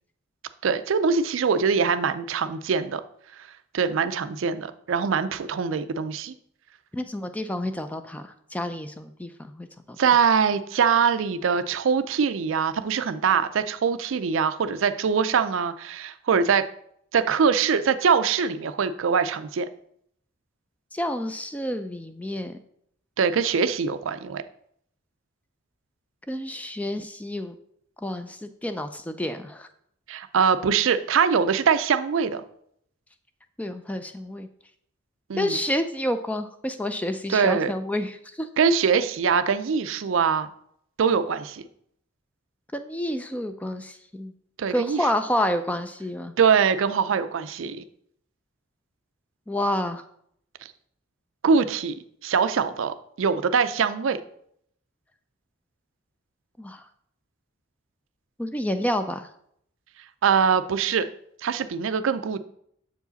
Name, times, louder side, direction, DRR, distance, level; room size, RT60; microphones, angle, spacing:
voice 1, 0.6-3.0 3.7-6.3 10.0-16.7 17.1-19.7 23.2-24.4 30.1-32.4 35.3-35.6 37.3-37.7 38.6-40.5 41.0-41.6 44.6-45.0 46.4-47.8 51.4-51.9 52.2-54.2 60.2-61.1 61.4-62.4, right 6 dB, 70° right, 12 dB, 0.4 m, -23 dB
voice 2, 6.9-9.7 20.9-22.6 26.3-27.6 28.0-29.7 33.6-34.5 35.4-38.5 42.7-44.3 44.7-46.3 49.5-50.0 56.6-56.8 58.4-59.3, left 1 dB, 5° left, 9 dB, 0.3 m, -29 dB
7.0 x 4.8 x 3.9 m, 0.69 s
head